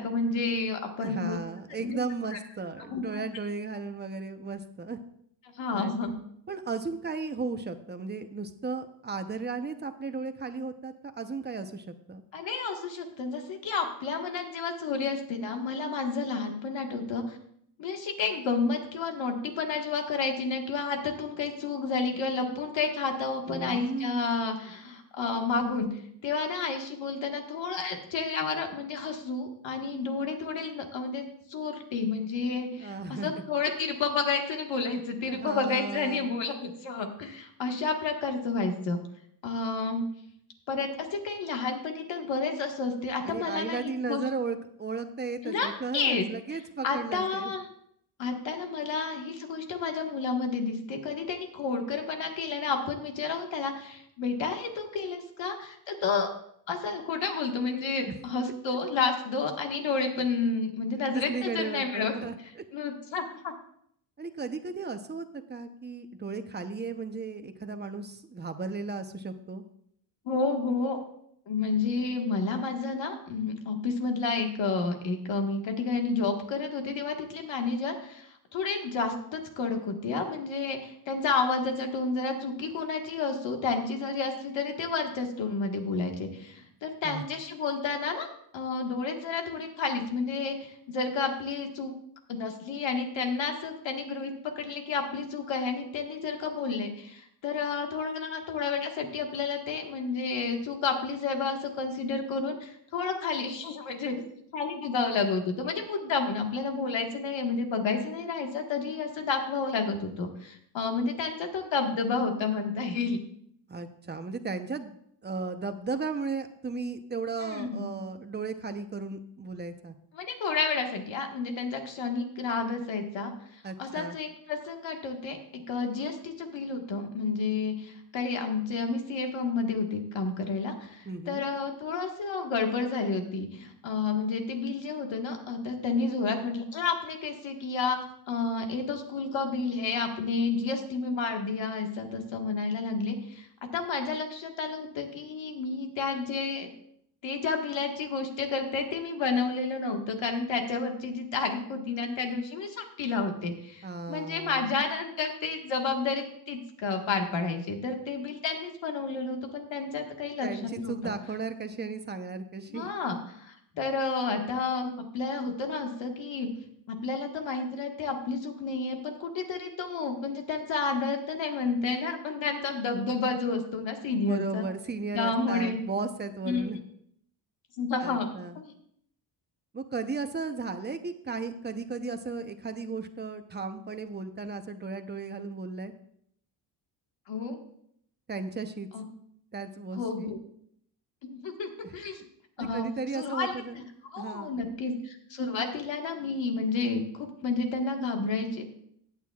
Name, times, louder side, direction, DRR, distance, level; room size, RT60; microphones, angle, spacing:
voice 1, 0.0-1.4 1.8-2.0 2.8-3.3 5.6-6.1 12.3-17.4 17.8-25.9 26.2-31.2 31.5-39.0 39.4-40.0 40.7-44.2 45.4-46.3 46.8-47.7 48.2-56.3 56.7-62.1 62.7-63.5 70.3-71.0 71.5-91.9 92.3-104.2 104.5-113.2 117.4-117.9 120.1-138.0 138.3-143.5 143.7-146.7 147.2-161.1 162.7-166.5 166.9-174.7 175.1-175.8 176.5-176.7 177.8-178.3 178.6-178.7 187.3-187.6 188.9-189.0 190.0-190.4 191.2-192.3 192.6-192.9 193.1-193.5 194.1-198.7, left 4 dB, 75° left, 3 dB, 1.7 m, -31 dB
voice 2, 1.0-5.0 5.7-5.9 6.5-12.2 23.5-24.2 32.8-33.3 35.3-36.4 43.2-47.5 58.1-58.2 60.9-62.6 64.2-69.6 87.0-87.2 113.7-114.9 115.2-120.0 123.6-124.2 131.1-131.4 153.8-154.7 160.4-162.9 174.2-176.8 178.0-178.6 179.7-185.9 188.3-188.9 189.5-190.3 191.8-191.9 192.6-193.8 194.2-194.5, right 4 dB, 25° right, 8 dB, 0.8 m, -35 dB
16.0 x 9.0 x 2.4 m, 0.69 s
cardioid pair, 115°, 45 cm